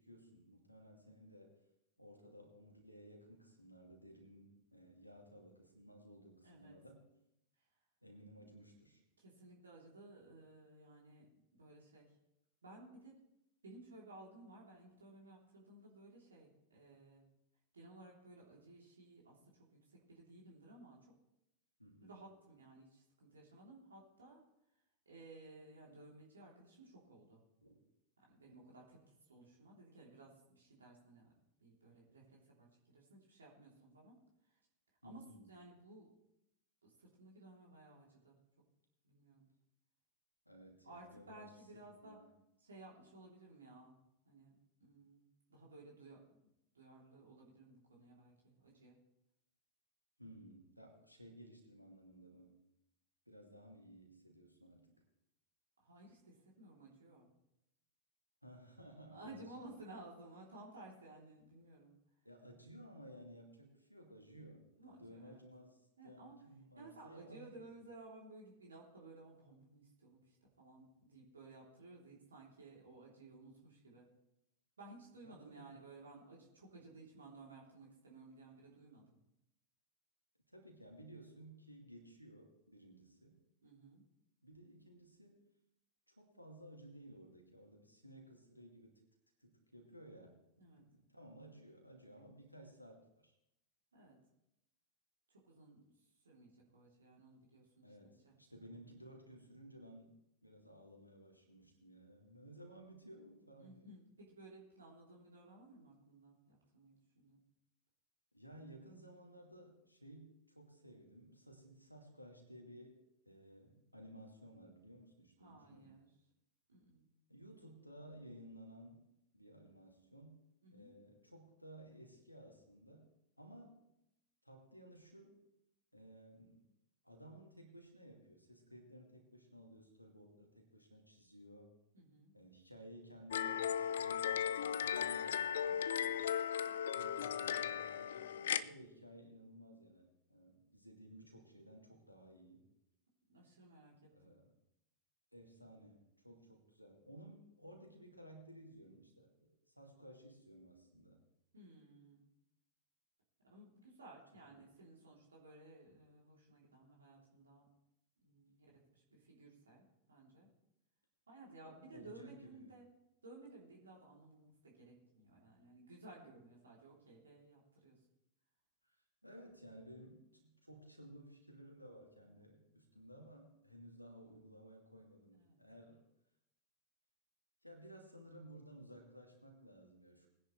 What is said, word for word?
Biliyorsun muhtemelen senin de ortada omuriliğe yakın kısımlarda derinin e, yağ tabakasının az olduğu kısımlarda evet. Eminim acımıştır. Kesinlikle acıdı ee, yani böyle şey. Ben bir de benim şöyle bir algım var. Ben ilk dövmemi yaptırdığımda böyle şey e, genel olarak böyle acı eşiği aslında çok yüksek biri değilimdir ama çok Hı-hı. rahattım yani hiç sıkıntı yaşamadım. Hatta e, yani dövmeci arkadaşım şok oldu. Yani benim o kadar tepkisiz oluşuma. Dedi ki biraz bir şey dersin yani bir böyle refleks yapar çekilirsin hiçbir şey yapmıyorsun falan. Ama Hı-hı. yani bu sırtımdaki dövme bayağı acıdı. Çok bilmiyorum. Evet, artık belki evet. biraz da şey yapmış olabilirim ya. Hani daha böyle duyar, duyarlı olabilirim bu konuya belki acıya. Hmm, daha şey geliştirme anlamında mı? Biraz daha mı iyi hissediyorsun artık? Hayır işte hissetmiyorum acıyor. Acımaması lazım. Tam tersi yani bilmiyorum. Ya acıyor ama yani yapacak bir şey yok acıyor. Acıyor. Acımaz. Evet ama yani mesela acıyor dememize rağmen böyle gidip inatla böyle ama ben bunu istiyorum işte falan deyip böyle yaptırıyoruz ya hiç sanki o acıyı unutmuş gibi. Ben hiç duymadım yani böyle ben acı, çok acıdığı için ben dövme yaptırmak istemiyorum diyen biri duymadım. Tabii ki yani biliyorsun ki geçiyor birincisi. Hı hı. Bir de ikincisi çok fazla acı değil oradaki. Orada bir sinek ısırığı gibi tık tık tık tık yapıyor ya. Evet. Tamam acıyor, acıyor ama birkaç saat var. Evet. Çok uzun sürmeyecek o acı yani onu biliyorsun işte. Evet. İşte benimki dört gün sürünce ben biraz ağlamaya başlamıştım yani. Ne zaman bitiyor? Peki böyle planladığın bir dövme var mı aklında yaptırmayı düşündüğün? Yani yakın zamanlarda şeyi çok sevdim. Sassy Sasquatch diye bir e, animasyon var biliyor musun? Işte hayır. YouTube'da yayınlanan bir animasyon. E, çok da eski aslında ama tatlı yanı şu, e, adam bunu tek başına yapıyor. Ses kayıtlarını tek başına alıyor, storyboardları tek başına çiziyor. Hı hı. Yani hikayeyi kendi hikaye inanılmaz yani. yani izlediğim birçok şeyden çok daha iyi. Aşırı merak ettim. Ee, efsane, çok çok güzel. Onun oradaki bir karakteri izliyorum işte. Sasquatch'ı istiyorum aslında. Hmm. Güzel yani senin sonuçta böyle e, hoşuna giden ve hayatında yer etmiş bir figürse bence. Hayat ya bir de dövmelerin de dövmelerin de illa da anlamamız da gerekmiyor yani. yani güzel görünüyor sadece okey de yaptırıyorsun. Evet yani benim çok çılgın fikirlerim de var kendi üstümde ama henüz daha uygulamaya koymadım. Evet. Eğer ya biraz sanırım buradan uzaklaşmak lazım ya şu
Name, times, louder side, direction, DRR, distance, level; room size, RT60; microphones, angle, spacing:
voice 1, 0.0-1.5 2.0-7.0 8.0-9.0 21.8-22.2 27.6-27.8 35.0-35.6 40.5-42.3 50.2-52.6 53.3-55.0 58.4-59.8 62.2-67.7 75.2-75.9 80.5-83.4 84.4-85.4 86.1-89.0 89.4-90.4 90.8-93.3 97.8-100.1 100.4-103.9 108.3-113.0 113.3-116.0 117.3-119.1 119.3-120.4 120.7-123.1 123.4-123.8 124.4-125.4 125.9-126.6 127.0-131.7 132.3-136.3 136.9-142.6 144.1-144.5 145.3-151.2 154.3-154.5 161.6-162.7 168.8-169.0 169.2-176.0 177.6-180.3, right 1 dB, 90° left, 1 dB, 2.3 m, -57 dB
voice 2, 6.4-6.7 9.1-11.3 11.5-12.1 12.6-13.2 13.6-17.2 17.7-21.1 22.0-24.4 25.0-27.4 28.3-29.0 29.3-31.3 31.6-34.2 35.0-36.1 36.8-38.4 39.0-39.5 40.8-42.2 42.6-44.0 44.2-46.2 46.7-49.0 55.8-57.3 59.1-61.9 64.8-65.4 66.0-66.4 66.7-74.1 74.8-79.2 83.6-84.0 90.6-90.8 92.1-92.2 93.9-94.2 95.5-95.9 96.2-98.3 100.6-100.7 103.6-107.4 115.4-116.1 116.7-117.0 120.6-120.9 131.9-132.3 143.3-143.9 144.2-144.3 151.5-152.3 153.4-157.7 158.2-160.5 161.3-162.8 163.2-168.0 172.3-172.5 175.3-175.6, right 2 dB, 70° right, -3 dB, 3.2 m, -57 dB
sound 1, 133.3-138.6, left 8 dB, 60° left, 0.4 m, -37 dB
20.0 x 10.0 x 3.2 m, 0.84 s
figure-of-eight pair, 90°, 0 cm